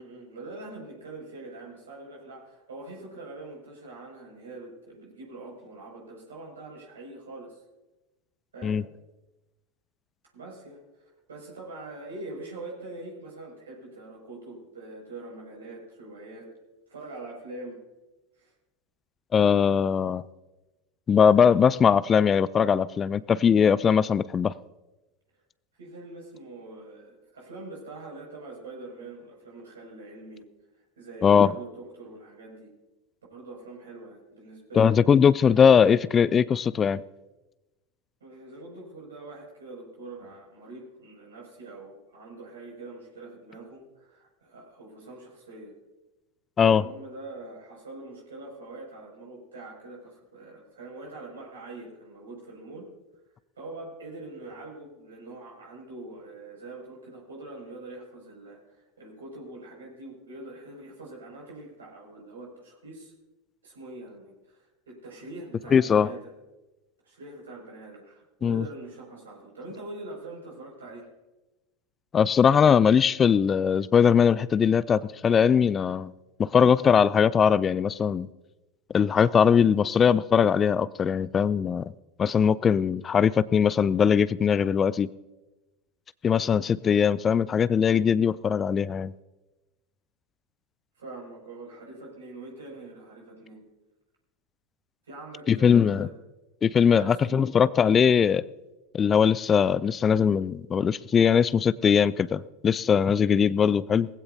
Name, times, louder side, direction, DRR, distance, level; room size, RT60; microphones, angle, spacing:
voice 1, 0.0-7.6 8.5-8.8 10.3-16.5 16.9-17.8 18.4-18.5 25.3-25.4 25.7-30.4 30.7-32.7 33.3-34.9 35.4-35.6 38.2-45.7 46.6-52.9 53.6-63.1 63.6-66.3 67.0-71.1 91.0-93.6 95.1-96.1 96.9-97.5, right 2 dB, 80° right, -2 dB, 6.5 m, -43 dB
voice 2, 19.3-20.2 21.1-24.5 31.2-31.5 34.8-37.0 46.6-46.8 65.7-66.1 68.4-68.6 72.1-76.1 76.4-78.3 78.9-81.9 82.2-85.1 86.2-89.1 95.5-96.1 96.6-98.4 98.9-104.1, left 7 dB, 30° left, 18 dB, 0.5 m, -21 dB
20.0 x 16.0 x 2.8 m, 1.0 s
hypercardioid pair, 85°, 0 cm